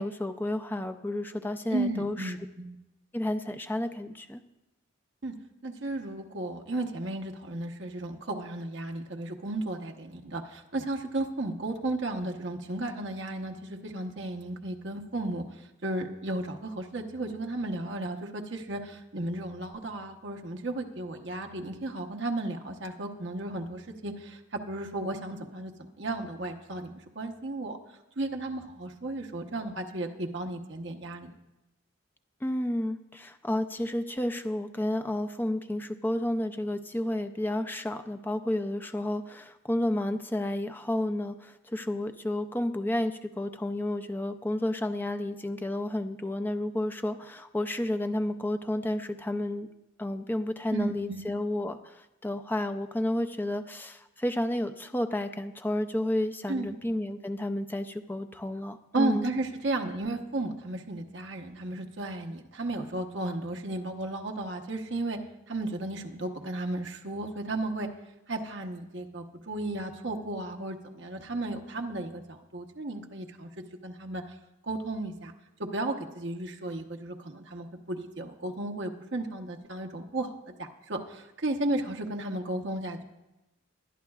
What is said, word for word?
有所规划，而不是说到现在都是嗯嗯。一盘散沙的感觉。嗯，那其实如果因为前面一直讨论的是这种客观上的压力，特别是工作带给您的，那像是跟父母沟通这样的这种情感上的压力呢，其实非常建议您可以跟父母就是有找个合适的机会去跟他们聊一聊，就说其实你们这种唠叨啊或者什么，其实会给我压力，你可以好好跟他们聊一下，说可能就是很多事情，它不是说我想怎么样就怎么样的，我也知道你们是关心我，就可以跟他们好好说一说，这样的话其实也可以帮你减点压力。嗯，呃，其实确实我跟呃父母平时沟通的这个机会也比较少的，包括有的时候工作忙起来以后呢，就是我就更不愿意去沟通，因为我觉得工作上的压力已经给了我很多。那如果说我试着跟他们沟通，但是他们嗯、呃并不太能理解我的话，我可能会觉得非常的有挫败感，从而就会想着嗯。避免跟他们再去沟通了。嗯，但嗯。是是这样的，因为父母他们是你的家人，他们是最爱你的，他们有时候做很多事情，包括唠叨啊，其实是因为他们觉得你什么都不跟他们说，所以他们会害怕你这个不注意啊、错过啊，或者怎么样，就他们有他们的一个角度。其实您可以尝试去跟他们沟通一下，就不要给自己预设一个就是可能他们会不理解我，沟通会不顺畅的这样一种不好的假设，可以先去尝试跟他们沟通一下，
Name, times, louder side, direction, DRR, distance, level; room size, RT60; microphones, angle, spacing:
voice 1, 0.0-2.3 3.1-4.4 32.4-49.7 50.0-59.3, left 1 dB, 10° left, 8 dB, 0.4 m, -31 dB
voice 2, 1.7-2.8 5.2-5.3 5.6-25.7 26.0-27.8 28.2-31.3 50.7-51.3 56.5-57.0 58.9-65.2 65.5-67.9 68.3-73.5 73.8-74.2 74.6-75.3 75.6-83.0, right 2 dB, 60° right, 2 dB, 1.0 m, -34 dB
20.5 x 10.5 x 2.4 m, 0.97 s
head